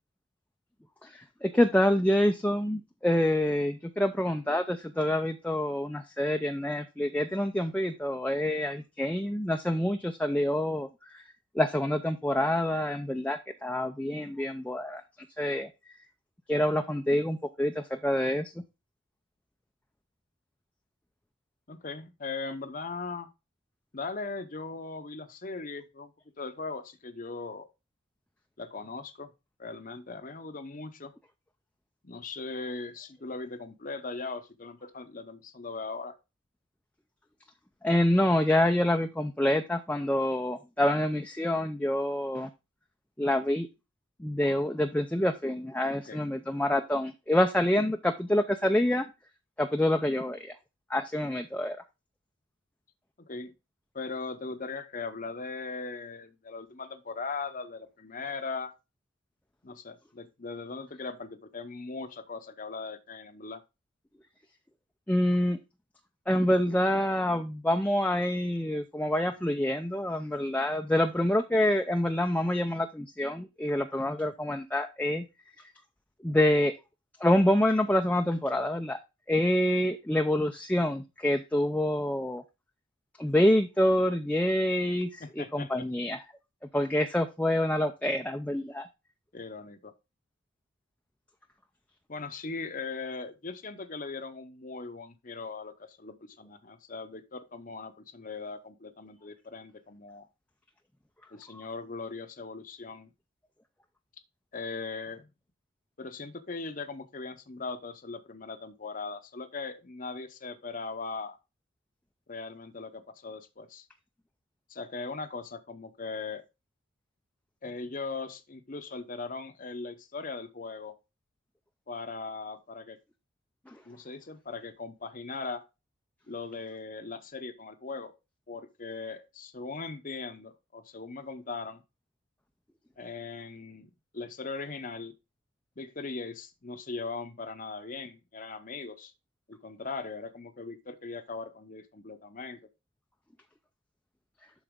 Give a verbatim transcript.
Eh, ¿Qué tal, Jason? Eh, yo quería preguntarte si tú habías visto una serie en Netflix, que tiene un tiempito, eh, Arcane, no hace mucho salió la segunda temporada, en verdad que estaba bien, bien buena. Entonces, quiero hablar contigo un poquito acerca de eso. Ok, eh, en verdad, dale, yo vi la serie, jugué un poquito del juego, así que yo la conozco realmente. A mí me gustó mucho. No sé si tú la viste completa ya o si tú la, empezas- la estás empezando a ver ahora. Eh, no, ya yo la vi completa cuando estaba en emisión, yo la vi de, de principio a fin, a Ok, eso me meto maratón. Iba saliendo, capítulo que salía, capítulo que yo veía, así me meto era. ok. Pero ¿te gustaría que hablar de, de la última temporada, de la primera? No sé, de- desde dónde te quieres partir? Porque hay muchas cosas que hablar de Kane, en verdad. Mm, en verdad, vamos a ir como vaya fluyendo, en verdad. De lo primero que en verdad más me llama la atención y de lo primero que quiero comentar es de, vamos, vamos a irnos por la segunda temporada, ¿verdad? Es la evolución que tuvo Víctor, Jace y compañía, porque eso fue una loquera, ¿verdad? Qué irónico. Bueno, sí, eh, yo siento que le dieron un muy buen giro a lo que son los personajes. O sea, Víctor tomó una personalidad completamente diferente, como el señor Gloriosa Evolución. Eh, pero siento que ellos ya como que habían sembrado todo eso en la primera temporada, solo que nadie se esperaba realmente lo que pasó después. O sea, que una cosa como que ellos incluso alteraron eh, la historia del juego para, para que, ¿cómo se dice? Para que compaginara lo de la serie con el juego. Porque según entiendo, o según me contaron, en la historia original, Victor y Jace no se llevaban para nada bien, eran amigos. Al contrario, era como que Victor quería acabar con Jace completamente.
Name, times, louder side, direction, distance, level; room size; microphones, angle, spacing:
voice 1, 1.0-11.2 11.5-15.0 15.4-15.7 16.5-18.5 37.8-42.5 43.2-43.7 44.2-49.1 49.6-50.5 50.9-51.8 65.1-65.6 66.3-75.3 76.2-76.7 77.2-79.0 79.3-82.4 83.2-86.2 86.7-88.9 101.5-101.6 123.7-123.8, left 1 dB, 5° left, 0.4 m, -27 dB
voice 2, 21.7-23.3 23.9-26.1 26.4-27.7 28.6-29.3 29.6-31.1 32.0-36.1 46.0-46.2 53.2-53.5 53.9-58.7 59.6-63.6 85.2-85.7 89.3-89.9 92.1-100.3 101.3-103.1 104.5-105.3 106.0-111.4 112.3-113.9 114.7-116.4 117.6-120.9 121.9-123.0 123.9-125.6 126.3-128.1 128.5-131.8 133.0-135.1 135.8-139.1 139.5-142.6, left 4 dB, 40° left, 0.7 m, -39 dB
12.0 x 4.1 x 3.6 m
head